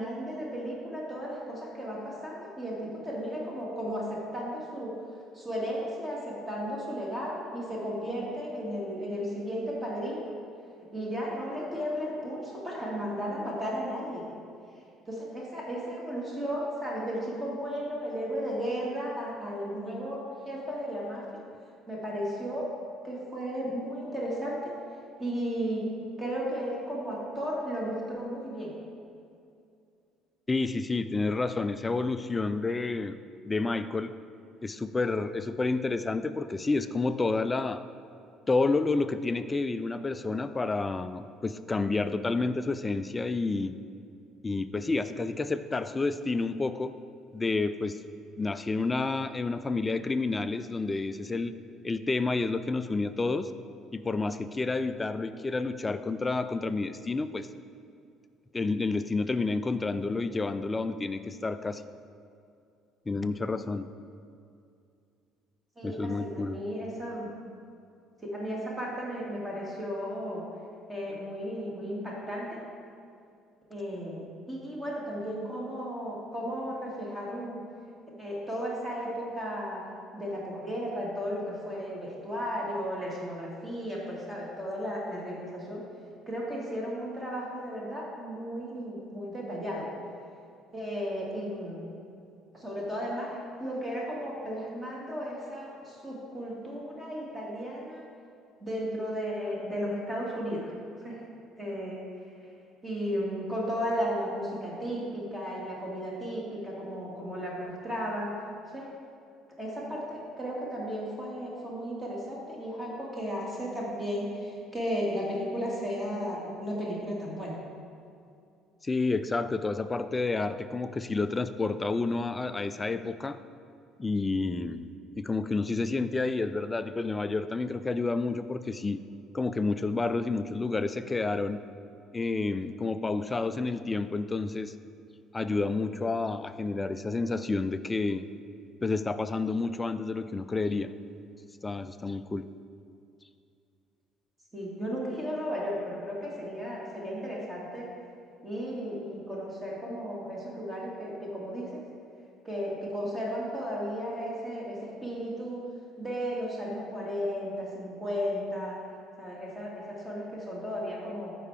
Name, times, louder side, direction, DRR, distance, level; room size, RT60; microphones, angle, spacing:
voice 1, 0.0-4.9 5.3-10.3 10.9-14.4 15.1-21.2 21.9-22.7 23.0-24.7 25.2-25.8 26.2-28.7 65.8-67.3 68.2-70.4 70.9-72.6 73.7-77.6 78.2-79.8 80.1-85.8 86.3-89.9 90.7-91.8 92.5-98.0 98.6-100.7 101.0-101.2 101.6-102.0 102.8-108.3 108.7-108.9 109.6-117.6 144.5-147.9 148.4-151.8 152.4-155.6 156.0-158.8 159.2-161.3, equal, 15° right, -4 dB, 2.0 m, -34 dB
voice 2, 30.5-33.2 33.5-34.1 34.6-37.8 38.5-43.7 44.4-46.9 47.3-48.0 48.4-51.5 51.8-53.5 53.9-57.5 58.5-61.8 63.1-63.9 65.8-66.6 118.8-123.4 124.0-129.0 129.3-131.6 132.1-134.7 135.3-138.2 138.8-140.9 141.6-142.5, left 3 dB, 20° left, 12 dB, 0.3 m, -30 dB
14.0 x 4.6 x 3.3 m, 2.4 s
figure-of-eight pair, 55°, 0 cm